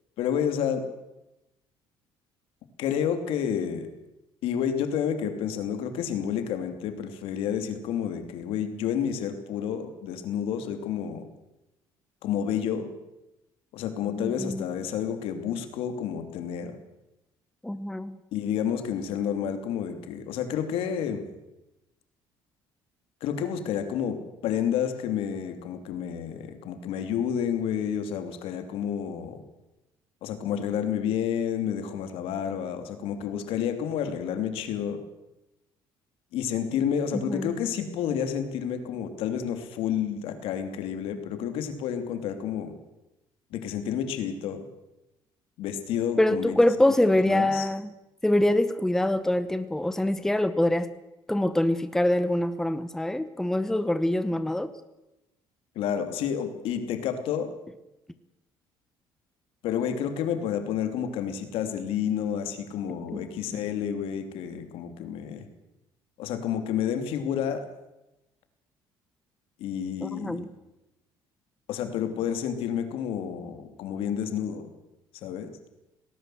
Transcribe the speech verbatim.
Pero, güey, o sea, creo que, y güey, yo también me quedé pensando, creo que simbólicamente preferiría decir como de que, güey, yo en mi ser puro, desnudo, soy como, como bello, o sea, como tal vez hasta es algo que busco como tener, Ajá. y digamos que en mi ser normal como de que, o sea, creo que, creo que buscaría como prendas que me, como que me, como que me ayuden, güey, o sea, buscaría como... O sea, como arreglarme bien, me dejo más la barba, o sea, como que buscaría como arreglarme chido y sentirme, o sea, porque creo Ujú. que sí podría sentirme como, tal vez no full acá increíble, pero creo que sí podría encontrar como de que sentirme chidito, vestido Pero con tu cuerpo se veintisiete prendas. vería, se vería descuidado todo el tiempo. O sea, ni siquiera lo podrías como tonificar de alguna forma, ¿sabes? Como esos gordillos mamados. Claro, sí, o- y te capto, pero güey, creo que me podría poner como camisitas de lino, así como X L, güey, que como que me, o sea, como que me den figura Ajá. y, o sea, pero poder sentirme como, como bien desnudo, ¿sabes?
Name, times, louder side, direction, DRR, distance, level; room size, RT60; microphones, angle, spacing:
voice 1, 0.2-0.8 2.8-3.9 4.4-11.3 12.2-12.9 13.7-16.8 18.3-21.3 23.2-24.2 24.4-29.4 30.2-35.0 36.3-42.7 43.5-44.6 45.6-46.6 47.3-47.7 55.7-57.5 59.6-65.5 66.2-67.6 69.6-70.4 71.7-74.7 75.2-75.5, left 8 dB, 75° left, 8 dB, 2.9 m, -30 dB
voice 2, 14.1-14.6 17.6-18.2 37.1-37.5 46.2-47.9 48.2-50.9 51.3-54.7 63.1-63.2 63.5-63.6 70.0-70.5, left 1 dB, 5° left, 12 dB, 1.0 m, -25 dB
19.0 x 18.0 x 7.8 m, 0.96 s
cardioid pair, 130°, 10 cm